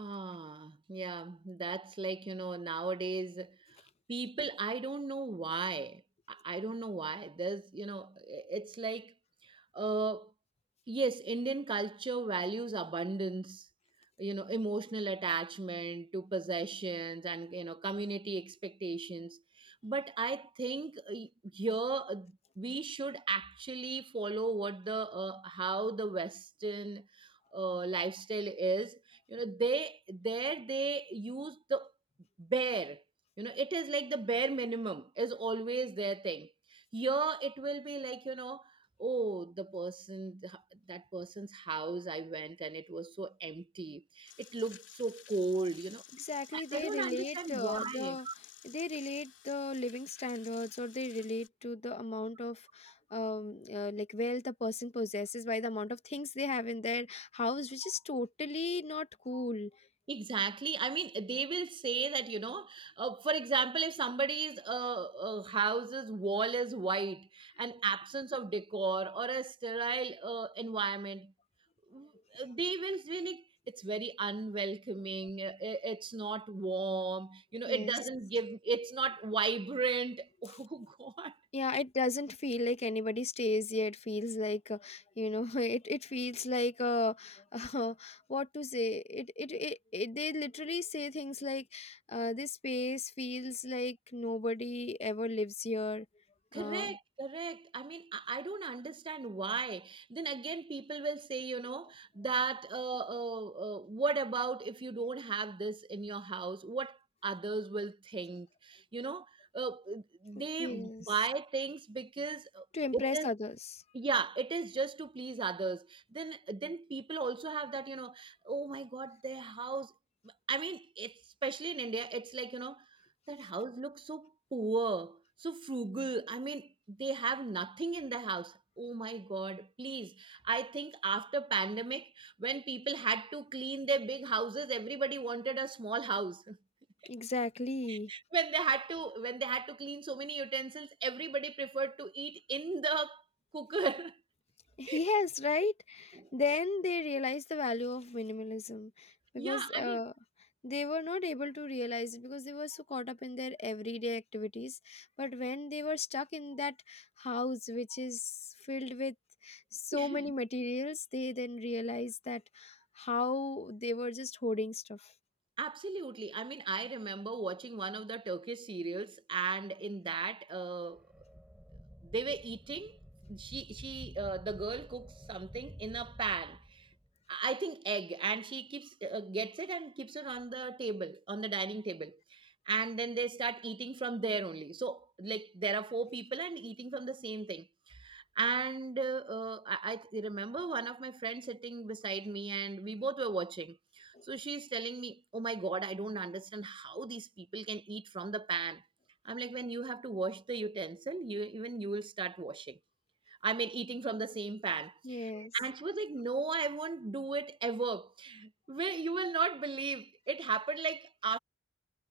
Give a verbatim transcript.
Ah, yeah, that's like, you know, nowadays people, I don't know why. I I don't know why. There's, you know, it's like, uh, yes, Indian culture values abundance, you know, emotional attachment to possessions and, you know, community expectations. But I think uh, here uh, we should actually follow what the, uh, how the Western uh, lifestyle is. You know, they, there they use the bare, you know, it is like the bare minimum is always their thing. Here it will be like, you know, oh, the person, that person's house I went and it was so empty, it looked so cold, you know. Exactly, I, I they don't relate understand uh, why. the they relate the living standards, or they relate to the amount of um, uh, like wealth a person possesses by the amount of things they have in their house, which is totally not cool. Exactly. I mean, they will say that, you know, uh, for example, if somebody's uh, uh, house's wall is white, an absence of decor or a sterile uh, environment, they will say like it's very unwelcoming, uh, i- it's not warm, you know, it Yes. doesn't give, it's not vibrant. Oh God. Yeah, it doesn't feel like anybody stays here. It feels like, uh, you know, it, it feels like, uh, uh, what to say, it, it, it, it they literally say things like, uh, this space feels like nobody ever lives here. uh, Correct, correct. I mean, I I don't understand why. Then again, people will say, you know, that uh, uh, uh, what about if you don't have this in your house? What others will think? You know, uh, they yes, buy things because uh, to it impress is, others. yeah, it is just to please others. Then then people also have that, you know, oh my God, their house. I mean, it's, especially in India, it's like, you know, that house looks so poor, so frugal. I mean, they have nothing in the house. Oh my God, please. I think after pandemic, when people had to clean their big houses, everybody wanted a small house. Exactly. When they had to, when they had to clean so many utensils, everybody preferred to eat in the cooker. Yes, right. Then they realized the value of minimalism, Yeah, because I mean, uh, they were not able to realize it because they were so caught up in their everyday activities. But when they were stuck in that house, which is filled with so many materials, they then realized that how they were just hoarding stuff. absolutely. I mean, I remember watching one of the Turkish serials, and in that, uh, they were eating. She, she, uh, the girl cooks something in a pan. I think egg, and she keeps uh, gets it and keeps it on the table, on the dining table, and then they start eating from there only. So, like, there are four people and eating from the same thing. And uh, uh, I, I remember one of my friends sitting beside me, and we both were watching. So she's telling me, oh my God, I don't understand how these people can eat from the pan. I'm like, when you have to wash the utensil, you, even you will start washing, I mean, eating from the same pan. Yes. And she was like, no, I won't do it ever. Well, you will not believe it happened like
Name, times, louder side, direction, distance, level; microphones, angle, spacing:
voice 1, 0.0-3.6 4.1-6.0 6.3-9.1 9.5-10.3 10.9-13.7 14.2-29.0 29.3-31.9 32.4-33.0 33.4-38.7 39.0-46.0 46.5-48.3 59.3-59.4 60.1-71.3 71.9-81.4 81.7-81.8 96.5-107.0 107.2-109.3 109.5-112.7 112.9-113.3 113.9-119.9 120.5-122.8 123.3-136.6 137.9-143.2 143.5-144.2 144.9-145.0 146.2-146.3 149.4-150.0 159.9-160.3 165.6-171.0 172.0-173.0 173.3-176.9 177.3-198.8 199.2-202.8 203.3-211.4, right 4 dB, 25° right, 0.5 m, -36 dB
sound 1, 44.2-51.5, left 11 dB, 75° left, 2.6 m, -55 dB
voice 2, 46.2-48.3 48.6-59.7 77.7-77.9 81.5-96.0 96.5-97.0 110.4-111.0 112.7-113.8 137.1-138.1 144.8-150.1 150.6-159.1 159.4-165.1 194.1-194.2 205.0-205.5, left 3 dB, 35° left, 0.9 m, -35 dB
sound 2, 170.9-177.1, equal, 5° right, 3.8 m, -52 dB
head